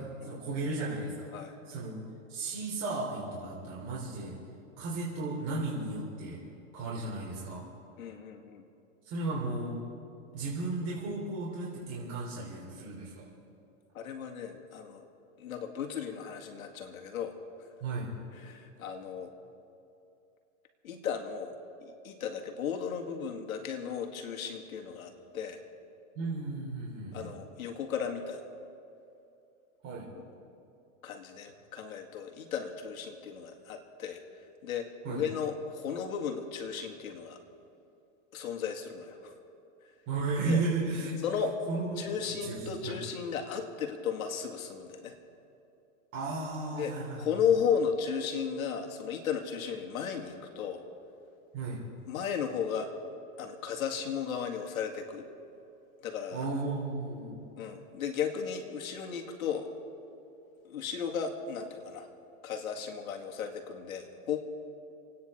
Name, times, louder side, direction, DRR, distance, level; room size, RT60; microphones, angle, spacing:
voice 1, 0.0-1.1 1.7-2.0 2.3-4.4 4.8-6.4 6.7-7.6 9.0-9.7 10.3-13.2 17.8-18.1 26.1-27.3 29.8-30.1 35.0-35.2 40.1-41.1 41.7-42.0 42.4-43.0 46.1-47.3 51.5-51.8 56.3-57.4, right 3 dB, 40° right, -6 dB, 3.4 m, -34 dB
voice 2, 8.0-8.6 13.9-15.1 15.4-17.3 18.3-19.3 20.8-21.5 21.8-25.6 27.1-28.4 30.1-30.3 31.0-34.2 34.6-37.4 38.3-39.3 40.5-40.6 41.2-41.5 42.0-45.1 46.8-50.8 52.1-52.9 53.4-55.3 56.0-56.5 57.6-59.7 60.6-62.1 62.4-64.4, left 7 dB, 85° left, 3 dB, 2.0 m, -35 dB
28.5 x 9.5 x 4.4 m, 2.7 s
supercardioid pair, 130°, 41 cm